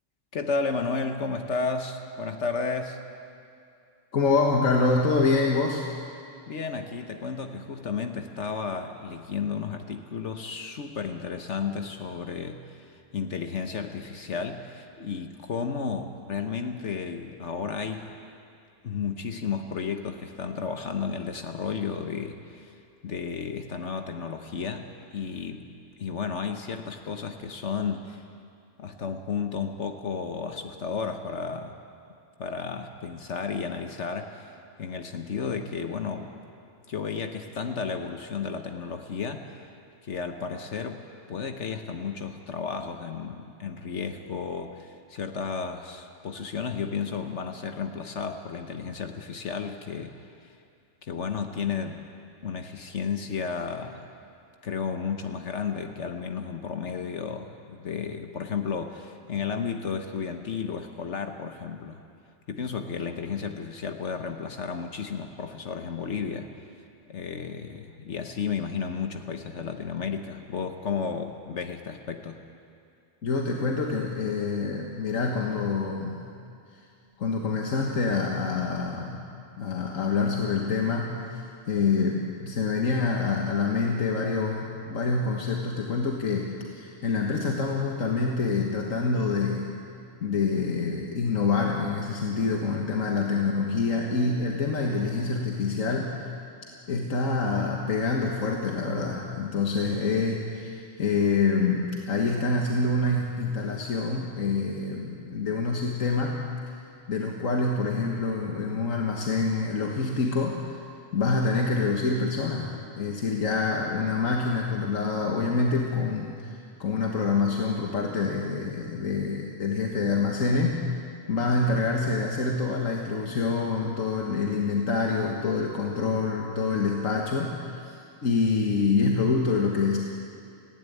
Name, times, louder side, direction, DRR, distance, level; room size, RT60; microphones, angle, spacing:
voice 1, 0.3-3.0 6.5-12.6 13.1-18.1 18.8-25.7 26.0-28.2 28.8-31.8 32.4-36.3 36.9-39.6 40.0-41.0 41.3-50.1 50.4-50.5 51.0-52.0 52.4-54.0 54.6-62.0 62.5-66.5 67.1-72.4, left 5 dB, 65° left, 6 dB, 1.3 m, -33 dB
voice 2, 4.1-5.8 73.2-76.3 77.2-79.2 79.6-89.6 90.2-96.2 96.9-106.5 107.1-110.8 111.1-120.8 121.3-130.0, left 4 dB, 85° left, 0 dB, 1.8 m, -26 dB
18.0 x 16.0 x 9.4 m, 2.5 s
omnidirectional pair, 1.3 m